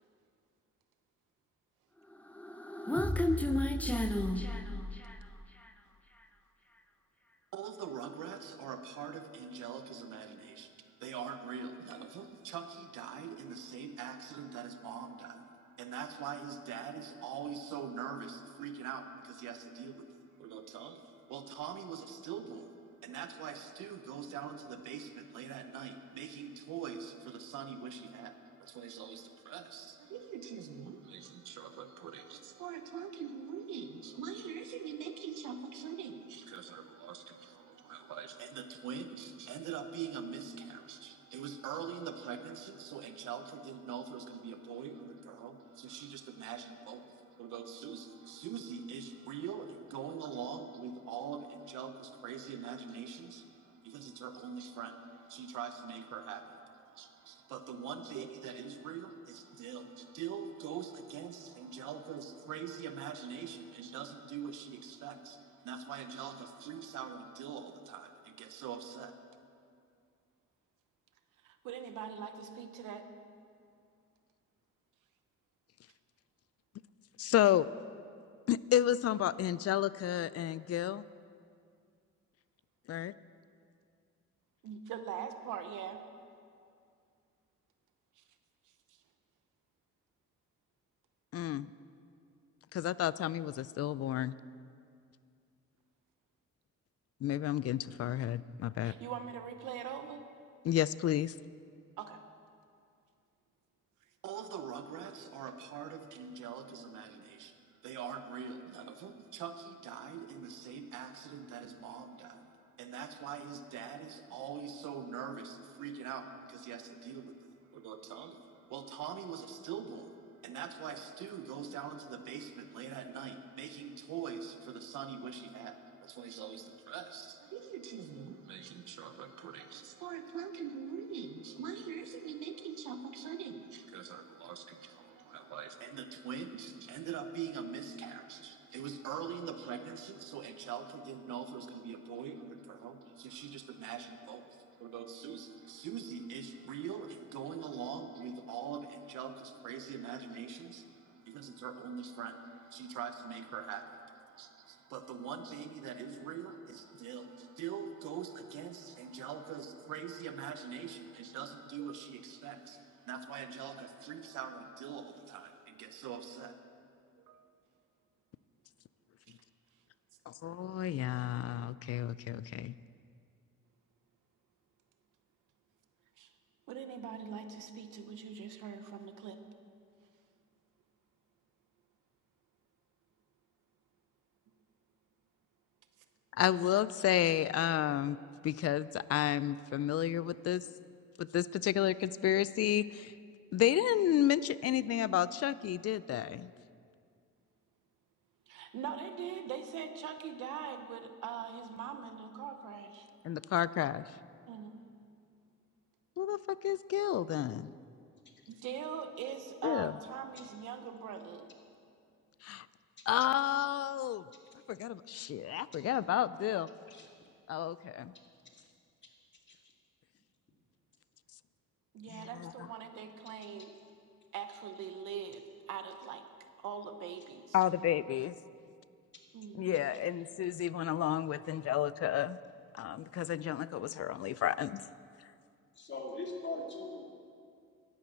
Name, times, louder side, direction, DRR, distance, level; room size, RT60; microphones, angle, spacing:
Human voice, 2.3-5.3, left 1 dB, 5° left, 0.7 m, -32 dB
voice 1, 7.5-69.1 71.4-73.1 84.6-86.1 88.2-88.3 88.9-89.0 98.8-100.2 102.0-102.2 104.2-166.6 167.2-167.5 169.3-169.4 176.2-176.3 176.7-179.4 198.6-203.1 204.5-204.9 208.5-211.5 221.9-223.7 224.3-226.2 226.6-227.6 229.3-229.7, right 8 dB, 90° right, 8 dB, 0.9 m, -43 dB
voice 2, 77.2-77.7 78.5-81.1 82.9-83.1 91.3-91.7 92.7-94.3 97.2-98.9 100.6-101.3 170.3-172.7 186.4-188.2 188.4-190.6 191.2-193.1 193.5-196.5 203.2-204.1 206.2-207.7 209.6-209.9 212.4-212.7 213.1-214.3 214.7-216.7 217.5-218.1 222.1-222.5 227.5-228.3 229.5-232.4 232.7-234.8, left 12 dB, 55° left, 18 dB, 0.4 m, -31 dB
voice 3, 235.8-237.0, left 2 dB, 35° left, 1 dB, 2.4 m, -41 dB
11.5 x 11.0 x 8.0 m, 2.3 s
cardioid pair, 90°, 30 cm